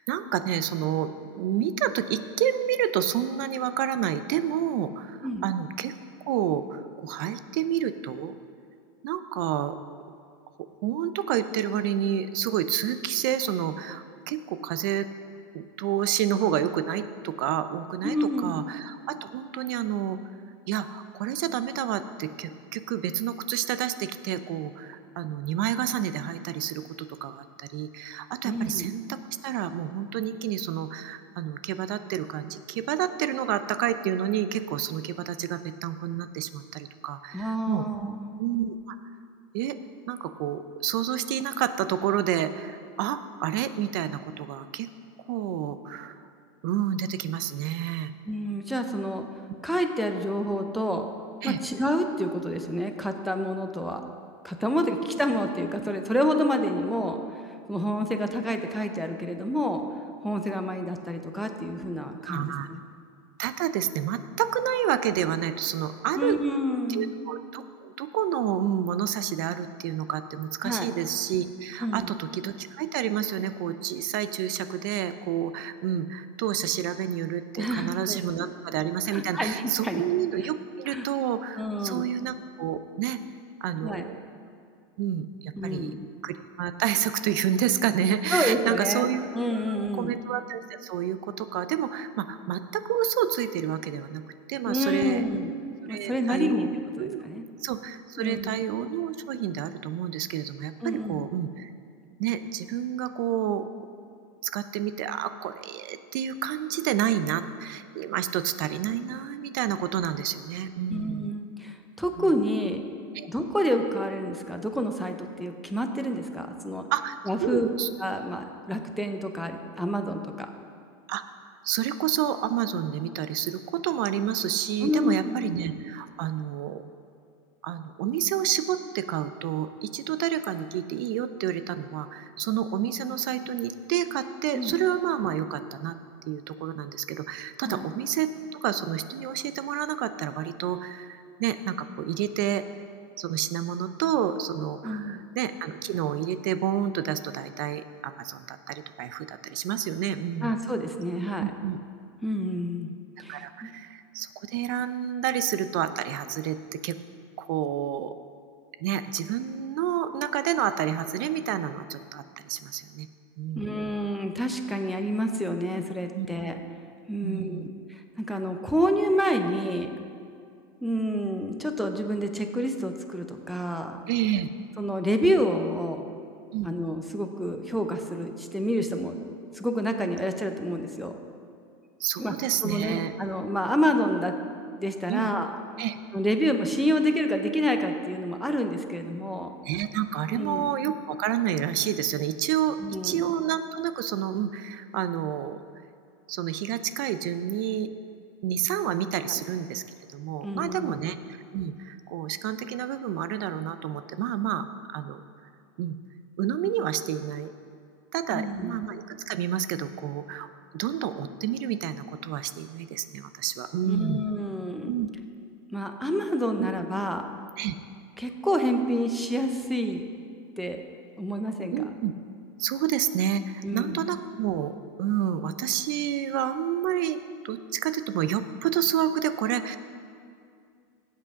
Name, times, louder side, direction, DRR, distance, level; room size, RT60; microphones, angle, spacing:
voice 1, 0.1-5.9 6.3-8.3 9.0-9.8 10.8-15.1 15.5-20.2 20.7-37.9 38.4-39.0 39.5-39.8 40.1-44.9 45.3-46.2 46.6-48.1 51.4-51.6 62.3-62.7 63.4-66.4 66.9-83.2 83.6-84.2 85.0-85.9 86.2-94.2 94.5-95.2 95.9-96.7 97.0-97.2 97.6-101.7 102.2-103.7 104.4-111.3 112.2-112.3 113.1-113.3 116.9-117.9 121.1-121.2 121.6-126.8 127.6-136.0 136.3-142.6 143.2-150.6 151.4-151.8 153.3-157.0 157.4-158.1 158.8-163.1 163.4-163.7 166.1-166.3 167.2-167.7 174.1-174.5 176.5-176.7 182.0-183.1 185.1-185.3 185.8-186.0 189.6-192.8 193.0-195.6 196.3-197.9 198.4-199.8 200.1-201.2 201.5-204.7 204.9-205.2 205.8-206.0 206.4-207.5 208.1-210.5 210.7-214.2 214.8-215.1 216.6-216.7 217.6-217.7 221.7-222.1 222.6-229.8, right 11 dB, 65° right, 12 dB, 0.6 m, -29 dB
voice 2, 18.0-18.6 28.4-28.9 37.3-38.4 48.3-49.3 49.6-51.1 51.4-54.0 54.4-57.2 57.7-59.8 60.2-62.8 66.2-67.2 70.6-70.9 71.8-72.1 77.6-78.5 79.1-79.5 79.8-80.0 80.9-81.1 81.6-82.1 83.8-84.0 85.6-86.0 88.3-90.1 94.7-95.5 95.9-96.7 97.0-97.4 98.2-98.6 100.8-101.2 110.9-112.8 113.3-116.9 117.3-117.7 118.0-120.5 124.8-125.4 134.5-134.7 137.7-137.8 144.8-145.2 150.4-151.4 152.2-153.7 163.6-166.6 167.1-169.9 170.8-174.0 174.8-176.0 176.6-179.2 179.5-181.2 182.2-182.3 182.6-184.4 184.8-185.5 186.1-189.5 190.3-190.7 192.8-193.2 200.4-201.0 208.3-208.8 213.8-215.0 215.7-217.2 218.2-220.0 220.6-220.8 221.2-221.7 223.6-224.0, equal, ahead, 4 dB, 0.7 m, -28 dB
17.5 x 8.3 x 3.7 m, 2.3 s
supercardioid pair, 150°, 12 cm